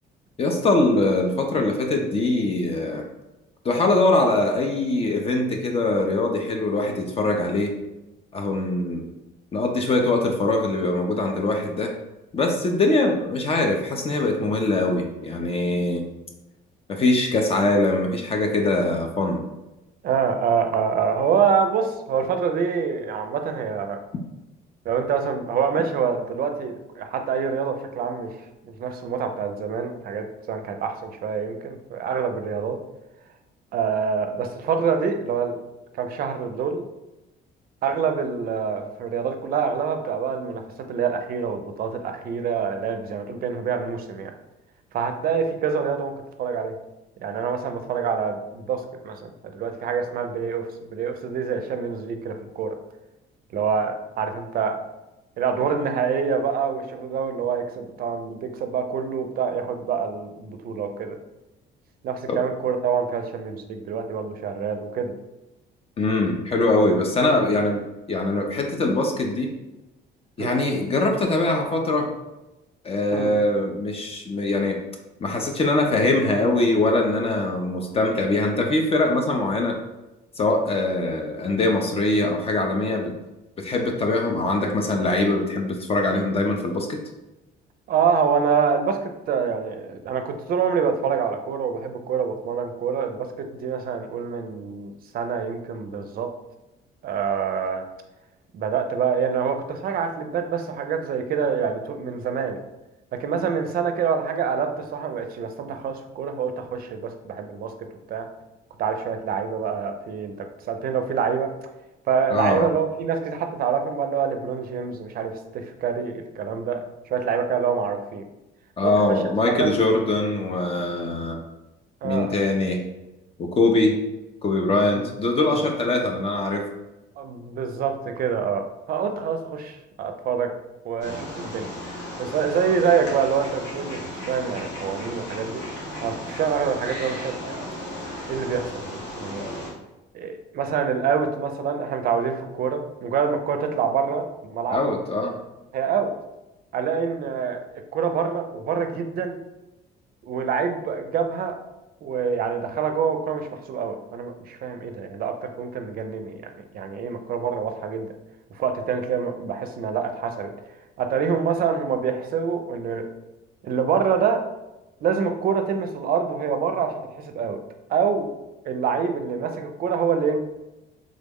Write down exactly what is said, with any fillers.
يا اسطى ال- الفترة اللي فاتت دي آه، كنت بحاول ادور على اي ايفنت كده رياضي حلو الواحد يتفرج عليه اهو ن- نقضي شوية وقت الفراغ اللي بيبقى موجود عند الواحد ده. بس الدنيا مش عارف، حاسس ان هي بقت مملة قوي يعني. مفيش كاس عالم، مفيش حاجة كده فن. آه آه آه آه. هو بص، هو الفترة دي عامة هي، لو أنت مثلا، هو ماشي، هو دلوقتي حتى أي رياضة بشكل عام مش مش نفس المتعة بتاعت زمان. حاجات زمان كانت أحسن شوية يمكن في أغلب الرياضات. آه بس الفترة دي اللي هو كام شهر دول، أغلب ال في الرياضات كلها أغلبها بتبقى بقى المنافسات اللي هي الأخيرة والبطولات الأخيرة اللي هي زي ما تقول بينهم بيها الموسم يعني. فهتلاقي في كذا رياضة ممكن تتفرج عليها. يعني أنا مثلا بتفرج على الباسكت مثلا، فدلوقتي في حاجة اسمها البلاي أوفس. البلاي أوفس دي زي الشامبيونز ليج كده في الكورة، اللي هو عارف أنت الأدوار النهائية بقى والشغل ده، اللي هو يكسب طبعا، بيكسب بقى كله وبتاع، ياخد بقى البطولة وكده. نفس الكلام الكورة طبعا فيها الشامبيونز ليج دلوقتي برضه شغال وكده. امم حلو قوي، بس انا يعني يعني أنا حتة الباسكت دي يعني جربت اتابعها فترة. آه مش يعني ما حسيتش ان انا فاهمها قوي ولا ان انا مستمتع بيها. انت في فرق مثلا معينه، سواء آه انديه مصريه او حاجه عالميه، بت- بتحب تتابعهم، او عندك مثلا لعيبه بتحب تتفرج عليهم دايما في الباسكت؟ اه، هو انا الباسكت آه، يعني انا كنت طول عمري بتفرج على كوره وبحب الكوره وبتمرن كوره. الباسكت دي مثلا نقول من سنه يمكن بالظبط. آه بدات بقى يعني، هو كنت اتفرج على كليبات بس وحاجات زي كده يعني طول- من زمان. لكن مثلا من سنه كده ولا حاجه قلبت الصراحه، ما بقتش بستمتع خالص في الكوره، فقلت اخش الباسكت. بحب الباسكت وبتاع. كنت عارف شويه لعيبه بقى، في انت كنت سالتني لو في لعيبه، فاللعيبه اللي اه. هو في ناس كتير حتى تعرفهم بقى، اللي هو ليبرون جيمس، مش عارف ستيف كاري، الكلام ده شويه لعيبه كده اللي هو معروفين. قلت اخش اه، مايكل اتفرج. جوردن ومين اه تاني، وكوبي كوبي براينت، دول, دول اشهر ثلاثه اللي انا عارفهم. بالظبط كده. اه فقلت خلاص اخش اتفرج واشوف ايه الدنيا. زي زي زيك بقى، اللي هو انت بتقول ما كنتش فاهم يعني القوانين والحاجات دي. انا ما كنتش فاهم اغلب الحاجات دي، أنا مش فاهم ايه اللي بيحصل يعني. إيه مثلا الاوت مثلا، احنا متعودين في الكوره مجرد ما الكوره تطلع بره الملعب اوت، اه. هي اوت. الاقي ان الكوره بره وبره جدا، ولعيب جابها ويعني دخلها جوه والكوره مش محسوب اوت. انا مش فاهم ايه ده يعني، ده اكتر ممكن مجنني يعني. يعني ايه ما الكوره بره واضحه جدا، وفي وقت تاني تلاقي بحس انها لا اتحسبت. اتاريهم مثلا هما بيحسبوا ان اللي بره ده لازم الكوره تلمس الارض وهي بره عشان تتحسب اوت، او اللعيب اللي ماسك الكوره هو اللي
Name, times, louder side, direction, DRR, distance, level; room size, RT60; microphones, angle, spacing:
voice 1, 0.4-3.0 3.6-7.7 8.3-9.1 9.5-11.9 12.3-16.0 16.9-19.4 62.3-62.4 66.0-67.8 68.1-69.5 70.4-72.1 72.8-74.8 75.2-79.8 80.4-83.1 83.6-87.0 112.3-112.7 118.8-121.4 122.0-122.8 123.4-124.0 124.4-126.6 144.7-145.4, left 2 dB, 30° left, 2 dB, 0.5 m, -22 dB
voice 2, 20.0-24.0 24.9-28.3 28.6-32.8 33.7-35.6 36.0-36.8 37.8-40.6 40.9-44.3 44.9-46.1 46.4-46.7 47.2-52.8 53.5-54.8 55.4-61.2 62.0-65.1 70.4-70.6 73.1-73.3 87.9-96.3 97.0-97.8 98.5-102.6 103.2-107.7 108.1-108.3 108.8-111.5 112.1-116.8 117.1-118.2 118.8-119.2 119.6-119.7 122.0-122.3 124.7-125.1 125.5-125.6 127.2-130.5 130.8-131.7 132.2-135.6 136.0-137.6 138.3-139.4 140.1-144.8 145.7-146.1 146.7-149.4 150.2-151.6 152.0-158.1 158.5-160.5 161.0-163.1 163.6-164.4 165.0-167.6 167.9-168.3 168.7-170.4, right 6 dB, 50° right, 6 dB, 0.4 m, -26 dB
Wild animals, 131.0-139.7, equal, 65° left, 1.4 m, -35 dB
3.6 x 2.0 x 3.5 m, 0.97 s
cardioid pair, 120°, 19 cm